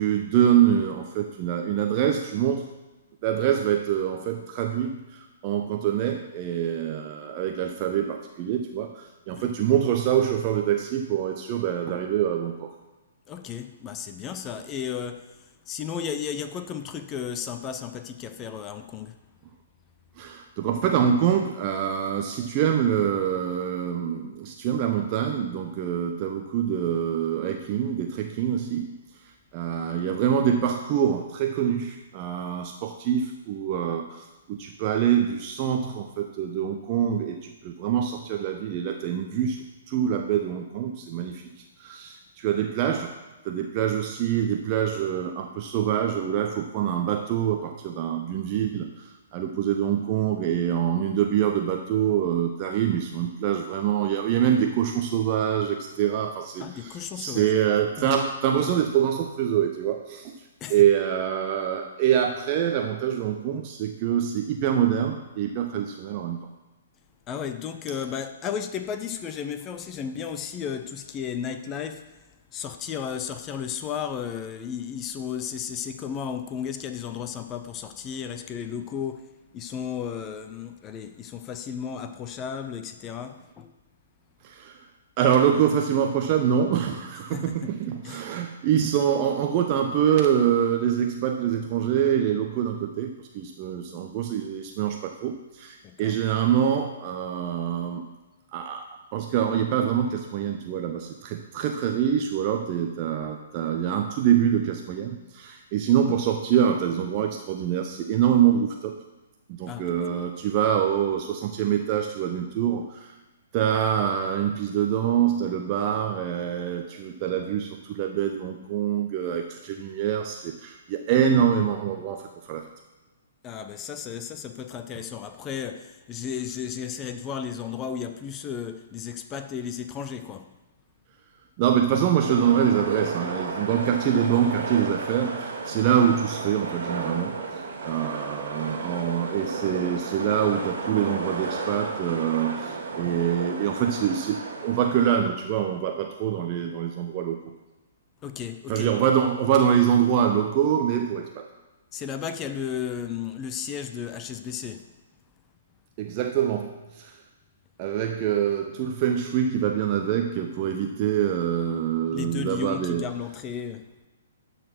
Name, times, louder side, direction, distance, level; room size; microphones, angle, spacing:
voice 1, 0.0-2.7 3.2-12.7 20.2-29.0 29.5-39.6 39.9-41.5 41.8-43.1 43.4-60.3 60.7-66.4 84.4-84.8 85.2-98.0 98.5-98.9 99.1-108.9 109.5-113.1 113.5-122.7 131.6-147.4 148.7-151.5 156.0-157.2 157.8-163.0, right 9 dB, 35° right, 0.7 m, -25 dB
voice 2, 13.3-15.3 15.7-19.2 56.6-57.5 58.0-58.1 60.6-60.8 67.3-72.2 72.5-83.7 87.3-87.8 88.0-88.2 95.8-96.2 109.7-110.0 123.4-130.5 148.2-149.1 151.9-154.9 162.1-163.9, left 8 dB, 20° left, 0.6 m, -34 dB
sound 1, 132.2-145.2, right 4 dB, 55° right, 1.5 m, -33 dB
12.5 x 4.2 x 5.9 m
figure-of-eight pair, 120°, 0 cm